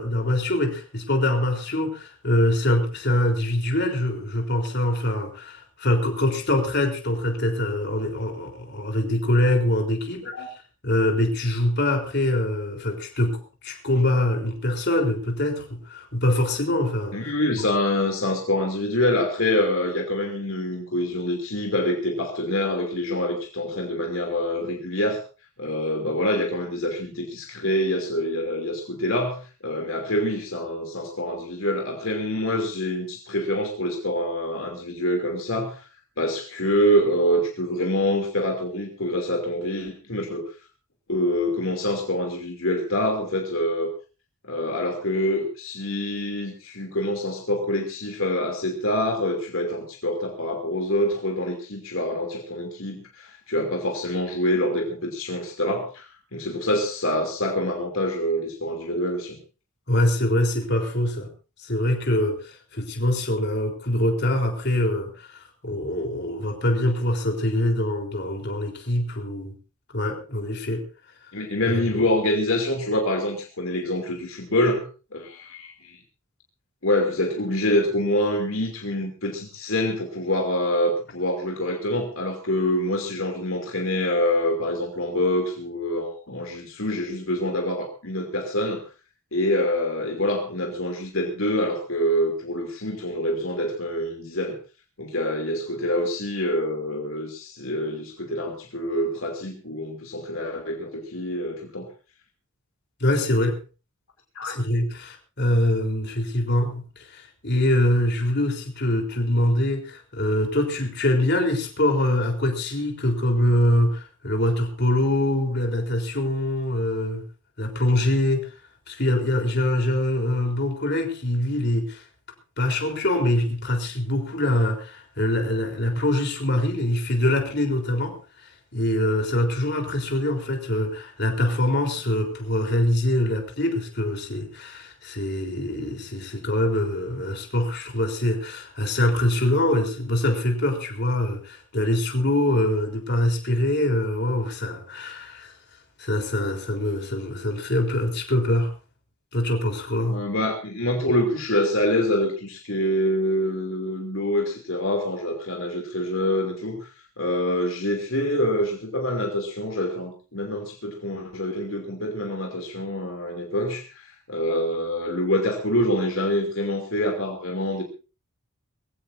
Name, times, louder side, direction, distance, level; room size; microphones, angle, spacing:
voice 1, 0.0-10.2 10.8-17.3 59.9-61.3 61.6-69.5 69.9-70.8 71.7-72.0 103.0-103.6 104.4-117.2 117.6-118.5 118.9-122.0 122.6-128.2 128.7-145.5 146.0-148.7 149.3-150.2, left 1 dB, 50° left, 3.8 m, -24 dB
voice 2, 17.1-25.2 25.6-35.8 36.2-40.4 41.1-43.9 44.5-59.4 71.3-76.0 76.8-88.8 89.3-94.6 95.0-101.9 104.3-104.5 150.0-156.9 157.2-167.8, left 1 dB, 70° left, 3.0 m, -26 dB
22.5 x 16.5 x 2.7 m
head